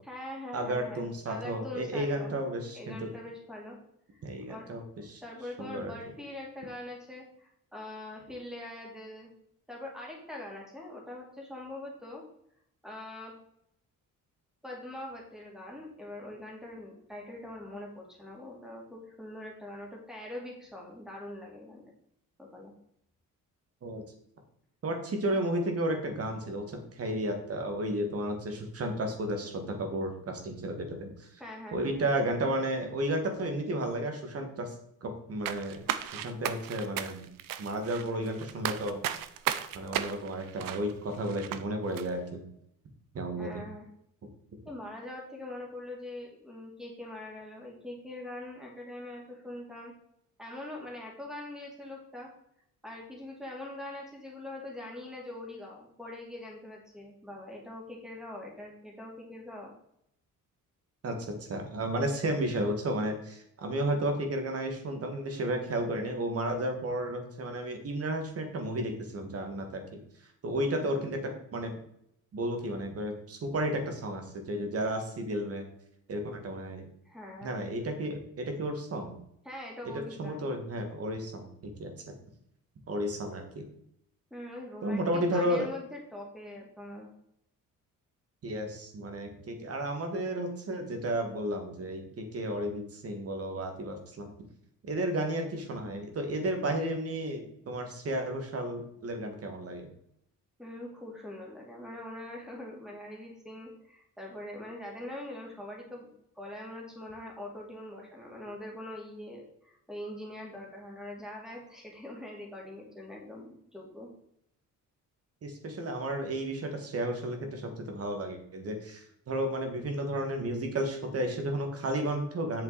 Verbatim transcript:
হ্যাঁ হ্যাঁ আগার হ্যাঁ, তুম সাথ আগার হো, তুম এ- এই সাথ হো, গানটাও বেশ এই কিন্তু, গানটা বেশ ভালো। এই আর গানটাও বেশ তারপরে তোমার সুন্দর আর কি। বরফির একটা গান আছে, আহ ফির লে আয়া দিল। তারপর আরেকটা গান আছে, ওটা হচ্ছে সম্ভবত আহ পদ্মাবতের গান। এবার ওই গানটার টাইটেলটা আমার মনে পড়ছে না গো। ওটা খুব সুন্দর একটা গান, ওটা একটা অ্যারোবিক সং, দারুণ লাগে গানটা সকালে। ও আচ্ছা। তোমার ছিচড়ে মুভি থেকে ওর একটা গান ছিল হচ্ছে খাইরিয়াতা, ওই যে তোমার হচ্ছে সুশান্ত রাজপুত আর শ্রদ্ধা কাপুর কাস্টিং ছিল যেটাতে, হ্যাঁ হ্যাঁ হ্যাঁ ওইটা গানটা মানে, ওই গানটা তো এমনিতেই ভালো লাগে। আর সুশান্ত রাজ কাপ- মানে সুশান্তের হচ্ছে মানে মারা যাওয়ার পর ওই গানটা শুনলে তো মানে অন্যরকম আরেকটা, ওই কথাগুলো একটু মনে পড়ে যায় আর কি, কেমন জানি। হ্যাঁ হ্যাঁ। এই মারা যাওয়ার থেকে মনে পড়লো যে উম, কে কে মারা গেল, এই কে কের গান একটা টাইমে এত শুনতাম। এমনও মানে এত গান গেয়েছে লোকটা। আর কিছু কিছু এমন গান আছে যেগুলো হয়তো জানি না যে ওরই গাওয়া, পরে গিয়ে জানতে পারছি বাবা এটাও কেকের গাওয়া, এটা এটাও কেকের গাওয়া। আচ্ছা আচ্ছা, আহ, মানে সেম বিষয় বুঝছো মানে, আমিও হয়তো কেকের গান আগে শুনতাম কিন্তু সেভাবে খেয়াল করিনি। ও মারা যাওয়ার পর হচ্ছে মানে আমি ইমরান হাশমির একটা মুভি দেখতেছিলাম জান্নাত আর কি। তো ওইটাতে ওর কিন্তু একটা মানে বলবো কি মানে সুপার হিট একটা সং আছে, যে যে যারা আসি দিল মে, এরকম একটা মানে। হ্যাঁ হ্যাঁ হ্যাঁ, এটা কি, এটা কি ওর সং? হ্যাঁ, এটা এটা তো ওরই গান। সম্ভবত হ্যাঁ ওরই সং, ঠিকই আছে, ওরই সং আর কি। হম, ওই তো রোমান্টিক মোটামুটি ধরো, গানের মধ্যে টপে একদম। ইয়েস, মানে কে কে- আর আমাদের হচ্ছে যেটা বললাম যে এই কে কে অরিজিৎ সিং বলো বা আতিফ আসলাম, এদের গানই আর কি শোনা হয়। তো এদের বাইরে এমনি তোমার শ্রেয়া ঘোষালের গান কেমন লাগে? হম, খুব সুন্দর লাগে মানে ওনার মানে অরিজিৎ সিং, তারপরে মানে যাদের নামে নিলাম সবারই তো গলায় মনে হচ্ছে, মনে হয় অটো টিউন বসানো, মানে ওদের কোনো ইয়ে ইঞ্জিনিয়ার দরকার হয় না, ওরা যা গায় সেটাই মানে রেকর্ডিং এর জন্য একদম যোগ্য। স্পেশালি আমার এই বিষয়টা শ্রেয়া ঘোষালের ক্ষেত্রে সবচেয়ে ভালো লাগে, যে ধরো মানে বিভিন্ন ধরনের মিউজিক্যাল শোতে এসে যখন ও খালি কণ্ঠেও গান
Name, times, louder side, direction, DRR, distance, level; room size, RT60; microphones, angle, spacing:
voice 1, 0.0-2.4 2.7-3.7 4.1-4.7 5.2-9.3 9.7-12.2 12.8-13.3 14.6-21.8 22.4-22.7 31.4-31.8 43.4-43.9 44.6-49.9 50.4-52.3 52.8-59.7 77.0-77.6 79.4-80.4 84.3-87.1 100.6-114.1, left 1 dB, ahead, -2 dB, 2.7 m, -43 dB
voice 2, 0.5-3.1 4.2-5.2 5.6-5.9 23.8-24.0 24.8-31.3 31.7-34.7 35.0-35.8 36.1-37.2 37.6-39.0 39.7-42.4 43.1-43.6 61.0-70.0 70.4-71.7 72.3-75.7 76.1-76.9 77.4-79.2 80.2-82.1 82.9-83.7 84.8-85.7 88.4-94.3 94.9-99.9 115.4-122.6, right 1 dB, 45° right, 4 dB, 1.9 m, -33 dB
sound 1, 35.4-41.6 41.9-42.1, right 10 dB, 80° right, 0.8 m, -35 dB
8.2 x 6.8 x 4.1 m, 0.74 s
cardioid pair, 140°, 33 cm